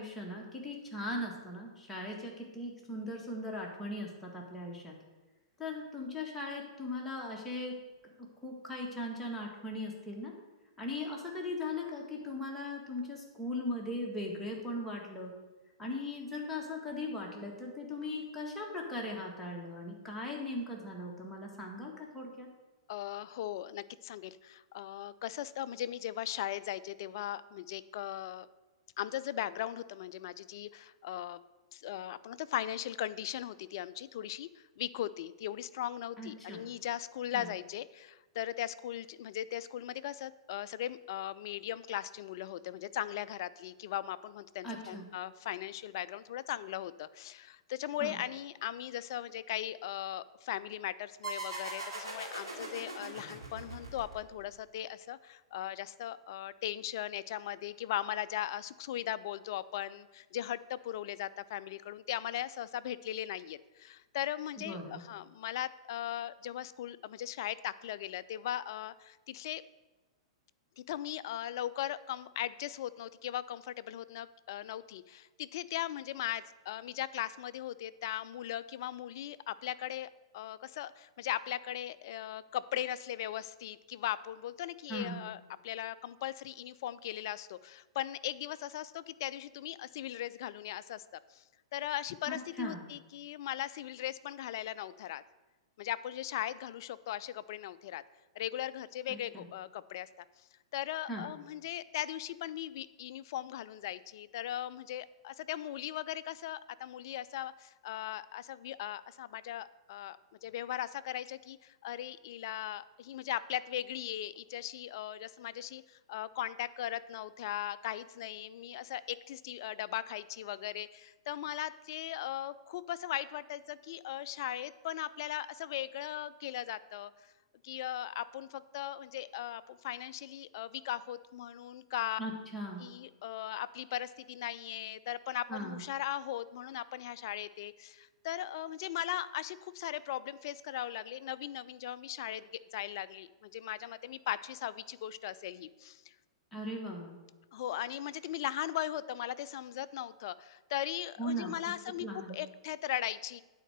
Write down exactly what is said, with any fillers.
आयुष्य ना किती छान असतं ना, शाळेच्या किती सुंदर, सुंदर आठवणी असतात आपल्या आयुष्यात. तर तुमच्या शाळेत तुम्हाला असे क खूप काही छान-छान आठवणी असतील ना? आणि असं कधी झालं का, की तुम्हाला तुमच्या स्कूलमध्ये वेगळेपण वाटलं? आणि जर का असं कधी वाटलं, तर ते तुम्ही कशाप्रकारे हाताळलं आणि काय नेमकं झालं होतं मला सांगाल का थोडक्यात? अ, हो, नक्कीच सांगेल. अ, कसं असतं म्हणजे मी जेव्हा शाळेत जायचे तेव्हा म्हणजे एक अ, आमचं जे बॅकग्राऊंड होतं म्हणजे माझी जी अ, स अ, आपण म्हणतो फायनान्शियल कंडिशन होती ती आमची थोडीशी वीक होती. ती एवढी स्ट्राँग नव्हती अच्छा. आणि मी ज्या स्कूलला हं. जायचे, तर त्या स्कूलची म्हणजे त्या स्कूलमध्ये कसं अ, सगळे अ, मीडियम क्लासची मुलं होते म्हणजे चांगल्या घरातली किंवा मग आपण म्हणतो त्यांचं फॅम अच्छा. अ, फायनान्शियल बॅकग्राऊंड थोडं चांगलं होतं. त्याच्यामुळे हां. आणि आम्ही जसं म्हणजे काही फॅमिली मॅटर्समुळे वगैरे, तर त्याच्यामुळे आमचं जे अ, लहानपण म्हणतो आपण थोडंसं ते असं अ, जास्त अ, टेन्शन याच्यामध्ये किंवा आम्हाला ज्या अ, सुखसुविधा बोलतो आपण, जे हट्ट पुरवले जातात फॅमिलीकडून, ते आम्हाला सहसा भेटलेले नाहीयेत. तर म्हणजे बरं. हां, मला अ, जेव्हा स्कूल म्हणजे शाळेत टाकलं गेलं, तेव्हा अ, तिथले तिथं मी अ, लवकर कम ॲडजस्ट होत नव्हती किंवा कम्फर्टेबल होत न अ, नव्हती. तिथे त्या म्हणजे माझ अ, मी ज्या क्लासमध्ये होते त्या मुलं किंवा मुली आपल्याकडे अ, कसं म्हणजे आपल्याकडे अ, कपडे नसले व्यवस्थित किंवा आपण बोलतो ना, की अ, हां. आपल्याला कंपल्सरी युनिफॉर्म केलेला असतो. पण एक दिवस असा असतो, की त्या दिवशी तुम्ही सिव्हिल ड्रेस घालून या असं असतं. तर अ, अशी परिस्थिती अच्छा. होती, की मला सिव्हिल ड्रेस पण घालायला नव्हता राहत. म्हणजे आपण जे शाळेत घालू शकतो असे कपडे नव्हते राहत. रेग्युलर घरचे वेगळे अच्छा. गो अ, कपडे असतात. तर अ, हां. म्हणजे त्या दिवशी पण मी वी युनिफॉर्म घालून जायची. तर अ, म्हणजे असं त्या मुली वगैरे कसं आता मुली असा अ, असा वि अ, असा माझ्या अ, म्हणजे व्यवहार असा करायचा, की "अरे हिला ही म्हणजे आपल्यात वेगळी आहे. हिच्याशी अ, जसं माझ्याशी कॉन्टॅक्ट करत नव्हत्या, काहीच नाही. मी असं एकटीच टी अ, डबा खायची वगैरे." तर मला ते अ, खूप असं वाईट वाटायचं, की अ, शाळेत पण आपल्याला असं वेगळं केलं जातं. की अ, आपण फक्त म्हणजे अ, आपण फायनान्शियली अ, वीक आहोत म्हणून का, अच्छा. की अ, आपली परिस्थिती नाहीये, तर पण आपण हां. हुशार आहोत म्हणून आपण ह्या शाळेत आहे. तर अ, म्हणजे मला असे खूप सारे प्रॉब्लेम फेस करावे लागले. नवीन-नवीन जेव्हा मी शाळेत गे जायला लागली, म्हणजे माझ्या मते मी पाचवी सहावी ची गोष्ट असेल ही. अरे बाबा! हो आणि म्हणजे ते मी लहान वय होतं, मला ते समजत नव्हतं. तरी हो म्हणजे ना. मला असं खूपच मी लहान खूप होतं. एकट्यात रडायची.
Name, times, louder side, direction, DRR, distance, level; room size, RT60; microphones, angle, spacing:
voice 1, 0.0-4.9 5.6-7.8 8.0-8.1 8.4-10.3 10.8-15.3 15.8-22.5 36.2-36.7 37.3-37.4 44.6-45.1 48.0-48.2 64.6-65.0 84.9-85.2 92.3-92.9 99.1-99.4 101.1-101.3 132.2-132.8 135.5-135.8 146.5-147.1 151.2-151.5 152.0-152.4, left 1 dB, 10° left, -2 dB, 1.9 m, -39 dB
voice 2, 22.9-28.5 29.0-31.4 31.7-69.6 70.8-91.0 91.3-91.4 91.7-95.2 95.8-98.0 98.4-100.1 100.7-127.3 127.6-132.2 132.8-146.1 147.5-153.4, left 12 dB, 50° left, 16 dB, 0.3 m, -38 dB
sound 1, 51.2-54.5, right 2 dB, 90° right, 3.0 m, -41 dB
9.0 x 4.3 x 6.4 m, 1.2 s
figure-of-eight pair, 105°, 3 cm